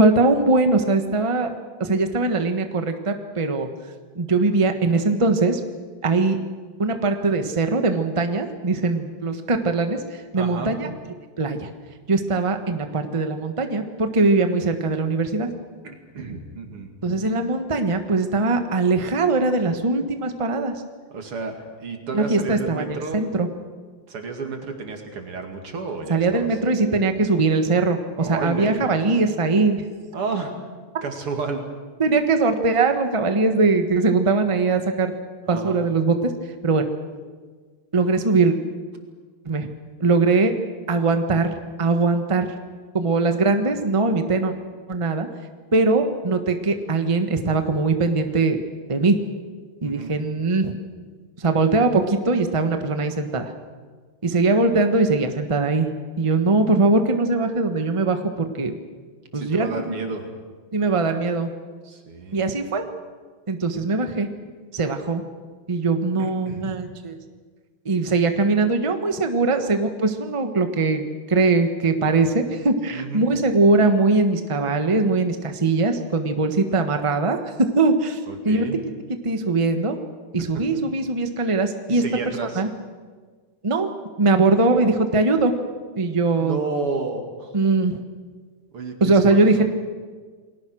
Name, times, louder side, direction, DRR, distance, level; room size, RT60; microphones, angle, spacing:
voice 1, 0.0-1.5 1.8-3.7 4.1-5.6 6.0-6.4 6.8-10.0 10.3-10.9 11.4-11.7 12.1-15.5 17.0-20.7 22.1-23.5 26.1-29.8 32.0-35.1 35.5-36.1 36.6-36.8 37.9-38.5 39.4-39.7 40.0-40.5 40.9-41.5 41.8-42.5 42.9-44.5 44.9-45.3 45.7-48.6 48.9-49.2 49.8-50.7 51.4-53.5 54.2-55.9 56.2-58.7 59.3-59.9 60.7-61.5 62.3-62.8 63.5-64.3 64.7-65.2 65.7-67.2 67.8-77.4 77.7-78.2 78.4-78.6 79.2-80.0 80.3-82.0 82.5-82.7 83.6-83.9 84.2-85.5 85.9-86.6 87.5-88.0 89.0-89.6, right 3 dB, 15° right, 6 dB, 1.2 m, -21 dB
voice 2, 10.3-10.8 15.8-16.9 21.1-23.2 24.1-26.5 28.2-29.1 30.1-30.5 31.0-31.6 35.5-35.9 43.7-43.8 49.8-50.1 59.3-60.3 61.8-62.4 66.2-66.7 72.9-73.3 78.3-78.8 80.4-80.5 81.9-82.6 86.4-87.5 88.7-89.6, right 4 dB, 85° right, 4 dB, 3.5 m, -31 dB
29.5 x 20.5 x 6.4 m, 1.5 s
omnidirectional pair, 2.4 m